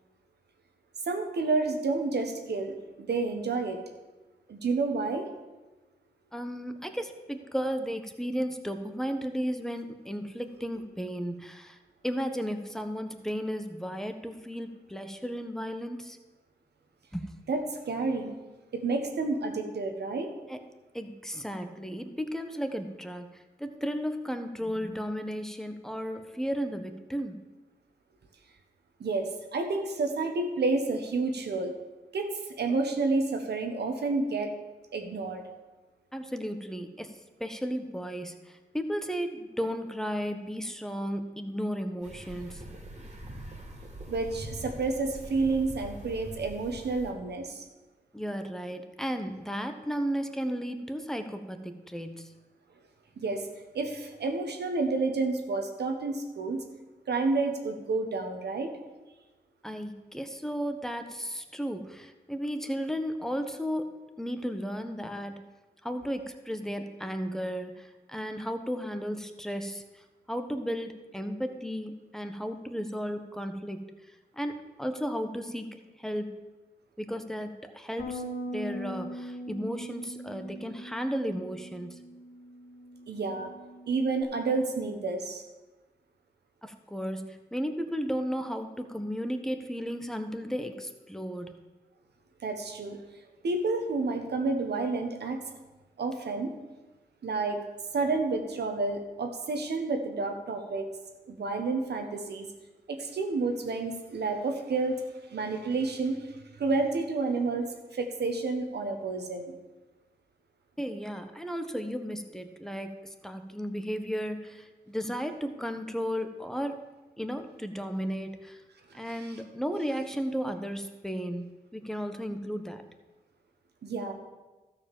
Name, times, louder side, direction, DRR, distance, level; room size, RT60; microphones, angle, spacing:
voice 1, 1.1-3.8 4.5-5.3 17.5-18.3 18.7-20.3 29.0-31.7 32.1-34.5 34.9-35.4 44.1-47.6 53.2-53.4 53.7-56.6 57.1-58.7 83.1-83.5 83.9-85.4 92.4-93.0 93.4-95.5 96.0-96.5 97.2-97.6 97.9-100.8 101.3-102.5 102.9-105.0 105.3-107.7 107.9-109.5 118.9-119.4 123.8-124.1, right 3 dB, 80° right, 5 dB, 1.3 m, -30 dB
voice 2, 6.3-11.8 12.0-16.2 17.1-17.3 20.5-20.6 20.9-27.4 36.1-37.1 37.4-42.6 48.1-52.3 59.6-65.4 65.8-73.8 74.3-76.4 77.0-78.3 78.5-82.0 86.6-91.5 110.8-113.0 113.2-116.9 117.2-118.6 118.9-122.8, equal, 5° left, 7 dB, 1.3 m, -34 dB
sound 1, 42.0-47.1, right 1 dB, 40° right, 2.7 m, -43 dB
Bass guitar, 78.0-84.2, equal, 85° left, 1.8 m, -41 dB
13.0 x 4.8 x 7.2 m, 1.2 s
cardioid pair, 45°, 17 cm